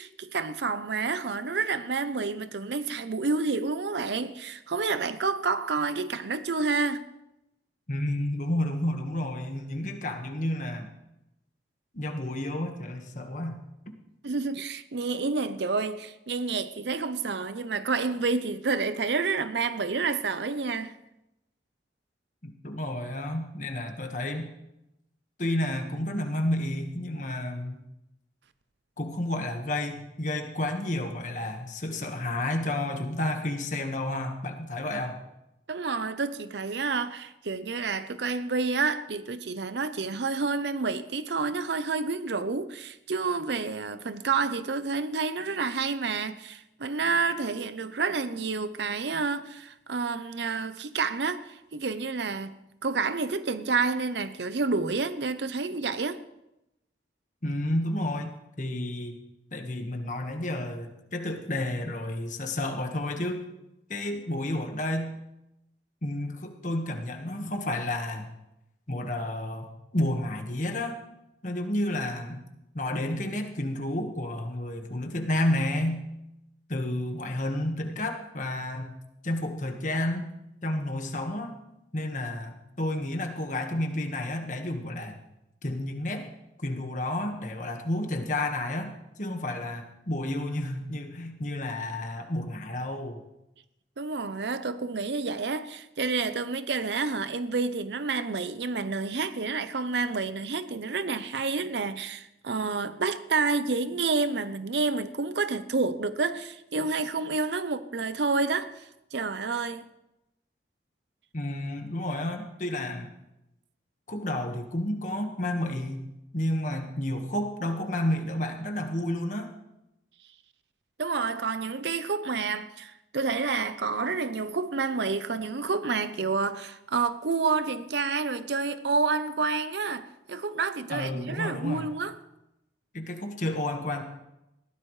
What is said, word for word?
Cái căn phòng mà họ nó rất là ma mị mà Tường đang xài bùa yêu thiệt luôn á bạn. Không biết là bạn có có coi cái cảnh đó chưa ha? Ừ, đúng rồi đúng rồi đúng rồi, những cái cảnh giống như là giao bùa yêu á, trời ơi, sợ quá. Nghe ý là trời ơi, nghe nhạc thì thấy không sợ nhưng mà coi em vê thì tôi lại thấy nó rất là ma mị, rất là sợ ấy nha. Đúng rồi á, nên là tôi thấy tuy là cũng rất là ma mị nhưng mà cũng không gọi là gây gây quá nhiều gọi là sự sợ hãi cho chúng ta khi xem đâu ha, bạn có thấy vậy không? Đúng rồi, tôi chỉ thấy ờ, kiểu như là tôi coi em vê á thì tôi chỉ thấy nó chỉ hơi hơi ma mị tí thôi, nó hơi hơi quyến rũ. Chứ về ờ, phần coi thì tôi thấy thấy nó rất là hay mà. Và nó thể hiện được rất là nhiều cái ờ, ờ, ờ, khía cạnh á, cái kiểu như là cô gái này thích chàng trai nên là kiểu theo đuổi á, nên tôi thấy như vậy á. Ừ, đúng rồi, thì tại vì mình nói nãy giờ cái tựa đề rồi sợ sợ vậy thôi chứ cái bộ yêu ở đây, ừ, tôi cảm nhận nó không phải là một uh, bùa ngải gì hết á, nó giống như là nói đến cái nét quyến rũ của người phụ nữ Việt Nam nè, từ ngoại hình tính cách và trang phục thời trang trong lối sống á. Nên là tôi nghĩ là cô gái trong em vê này á, đã dùng gọi là chính những nét quyến rũ đó để gọi là thu hút chàng trai này á, chứ không phải là bùa yêu như như như là bùa ngải đâu. Đúng rồi á, tôi cũng nghĩ như vậy á. Cho nên là tôi mới kêu là họ em vê thì nó ma mị nhưng mà lời hát thì nó lại không ma mị, lời hát thì nó rất là hay, rất là uh, bắt tai dễ nghe mà mình nghe mình cũng có thể thuộc được á. Yêu hay không yêu nó một lời thôi đó. Trời ơi. Ừm, đúng rồi á, tuy là khúc đầu thì cũng có ma mị nhưng mà nhiều khúc đâu có ma mị đâu bạn, rất là vui luôn á. Đúng rồi, còn những cái khúc mà tôi thấy là có rất là nhiều khúc ma mị, còn những khúc mà kiểu uh, cua chàng trai rồi chơi ô anh quan á, cái khúc đó thì tôi lại Ừ, thấy đúng rất rồi là đúng vui rồi, luôn á. cái cái khúc chơi ô ăn quan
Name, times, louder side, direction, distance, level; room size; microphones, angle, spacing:
voice 1, 0.0-7.0 14.2-21.0 35.7-56.2 94.0-109.8 121.0-132.2, right 4 dB, 75° right, 0.7 m, -29 dB
voice 2, 7.9-10.9 11.9-13.6 22.4-24.5 25.4-27.8 29.0-35.2 57.4-58.3 58.6-59.2 59.5-63.4 63.9-65.1 66.0-68.3 68.9-71.0 71.4-72.4 72.7-76.0 76.7-79.0 79.2-80.3 80.6-81.6 81.9-85.2 85.6-86.3 86.6-93.2 111.3-113.1 114.1-119.5 130.9-131.9 132.9-134.0, left 1 dB, 45° left, 1.5 m, -31 dB
21.0 x 14.5 x 3.2 m
head